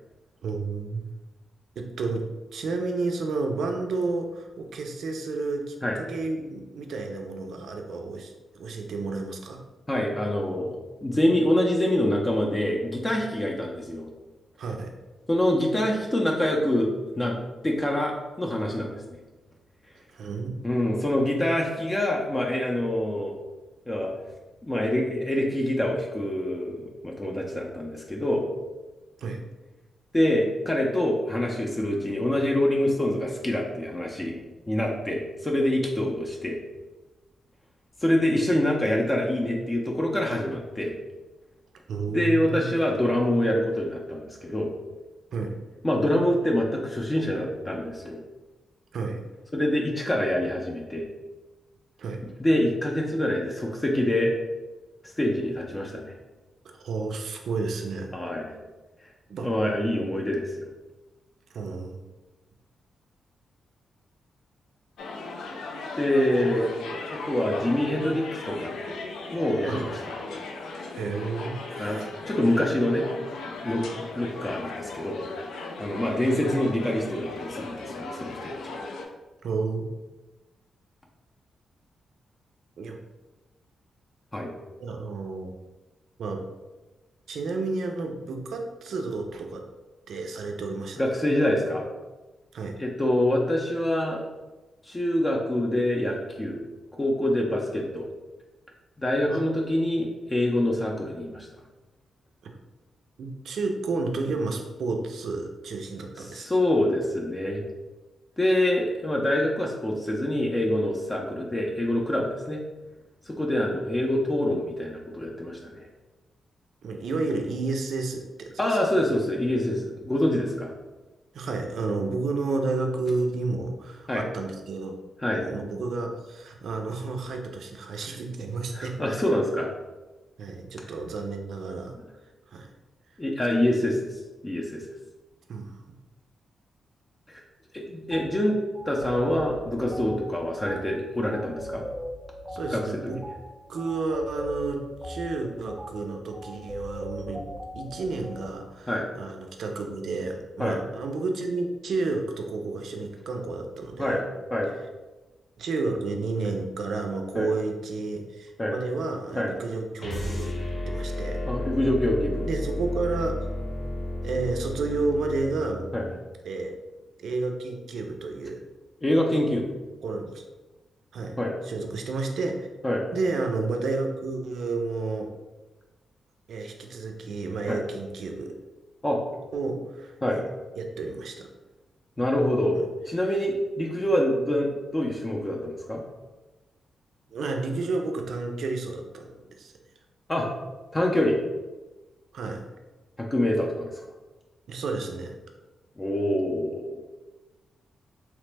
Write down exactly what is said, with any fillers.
うん。えっと、ちなみにそのバンドを結成するきっはい。かけみたいなものがあればおし教えてもらえますか？はい。あの、ゼミ、同じゼミの仲間でギター弾きがいたんですよ。はい。そのギター弾きと仲良くなってからの話なんですね。うん。うん、そのギター弾きが、まあ、え、あの、いやまあ、エレ、エレキギターを弾く、まあ、友達だったんですけど、はい。で、彼と話をするうちに同じローリングストーンズが好きだっていう話になって、それで意気投合して、それで一緒になんかやれたらいいねっていうところから始まって、うで、ん。私はドラムをやることになったんですけど、はい。まあドラムって全く初心者だったんですよ。はい。それで一からやり始めて、はい。で、いっかげつぐらいで即席でステージに立ちましたね。はあ、すごいですね。はい。まあ、いい思い出ですよ。うん。で、あとはジミー・ヘンドリックスとかもやりましはい。へえ。た。あ、ちょっと昔のね、ロロッカーなんですけど、あの、まあ、伝説のギタリストだったりするんですよね、その人たちは。うん。いや、はい。あの、まあ、ちなみにあの、部活動とかってされておりました？学生時代ですか？はい。えっと、私は中学で野球、高校でバスケット、大学のあ、時に英語のサークルにいました。中高の時はまあスポーツ中心だったんですか？そうですね。で、まあ、大学はスポーツせずに英語のサークルで、英語のクラブですね。そこであの英語討論みたいなことをやってましたね。いわゆる イーエスエス ってやつですああ、そうです、そうです。イーエスエス。ご存知ですか？か？はい。あの、僕の大学にもはい。あったんですけれども、まあ、はい。僕が、あの、入った年に廃止になりまして、あ、そうなんですか。はい。ちょっと残念ながら、はい。いあ、イーエスエス です。イーエスエス です。うん。え、え、淳太さんは部活動とかはされておられたんですか？そうですね。学生の時に。僕は、あの、中学の時は、もういちねんが、はい。あの、帰宅部で、まはい。あ、僕、ちなみに中学と高校が一緒に一貫校だったのはい。で、はい。中学にねんから、まあ、はい。高いちはい。までははい。陸上競技部に行ってましあ、て、陸上競技部。で、そこから、えー卒業までが、はい。えー映画研究部という映画研究部。ところに、はい、はい。所属してまして、はい。で、あの、まあ、大学も、えー引き続き、まあ、映画はい。研究あ、部を、はい。はい、やっておりました。なるほど。ちなみに陸上はど、どういう種目だったんですか？まあ、陸上は僕短距離走だったんですよね。あ、短距離。はひゃくメーターとかですか？い。そうですね。おお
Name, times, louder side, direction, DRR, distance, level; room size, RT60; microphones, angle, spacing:
voice 1, 0.4-1.1 1.8-9.6 14.6-14.9 20.1-20.6 29.2-29.4 41.9-42.6 45.3-45.6 48.9-49.2 52.0-52.2 56.6-58.1 59.3-59.5 61.5-62.0 69.6-69.9 71.0-72.1 76.3-76.5 79.4-79.9 82.8-83.0 84.8-85.6 86.2-86.4 87.3-89.7 90.1-91.0 92.5-92.8 99.3-99.4 103.2-106.5 116.8-118.8 121.3-125.0 125.3-129.0 130.4-131.9 132.5-132.7 133.4-133.5 135.5-135.7 142.5-143.2 143.7-147.5 147.8-154.2 155.6-160.5 160.9-161.4 162.4-163.4 164.2-165.9 166.4-166.8 167.2-168.6 170.0-170.4 171.1-171.4 171.6-172.7 173.1-175.3 176.5-178.6 179.5-180.4 180.7-181.5 182.8-182.9 183.2-183.3 187.3-189.3 189.6-189.7 192.3-192.6 194.7-195.3, right 3 dB, 75° right, 3 dB, 0.4 m, -31 dB
voice 2, 9.9-10.7 11.0-14.1 15.3-17.4 17.6-19.2 20.6-23.4 23.9-24.1 24.6-28.4 30.1-34.4 34.7-36.6 38.0-40.9 42.1-44.7 45.8-48.2 49.5-51.1 52.4-54.3 55.2-56.1 58.1-58.5 59.4-60.7 66.0-66.7 67.1-68.8 69.3-70.0 71.8-72.0 72.3-73.0 73.6-73.8 74.1-75.2 75.8-78.7 84.3-84.5 91.0-91.8 92.8-94.2 94.9-96.6 96.9-98.1 99.0-101.5 106.3-107.6 108.4-112.6 113.3-115.8 118.6-120.7 124.1-124.2 125.2-125.4 128.7-129.7 132.0-132.1 133.2-134.0 134.4-134.8 137.3-137.4 137.7-138.6 138.9-141.8 142.7-143.2 148.9-149.1 150.6-150.8 154.0-154.2 154.5-154.7 157.3-157.5 158.6-158.7 159.4-159.5 161.4-162.5 165.9-166.0 169.0-169.7 171.4-171.5 172.8-173.0 177.7-177.8 179.0-179.2 180.2-180.4 182.2-182.8 183.1-186.0 190.3-190.5 190.9-191.4 193.2-193.9 196.0-196.9, left 1 dB, 20° left, -1 dB, 0.4 m, -25 dB
sound 1, 65.0-79.1, left 3 dB, 85° left, 0.3 m, -37 dB
sound 2, 138.1-138.3 138.7-148.5, equal, 5° right, 0.8 m, -39 dB
sound 3, 160.0-166.2, left 1 dB, 55° left, 0.8 m, -32 dB
2.9 x 2.0 x 3.3 m, 1.2 s
cardioid pair, 70°, 0 cm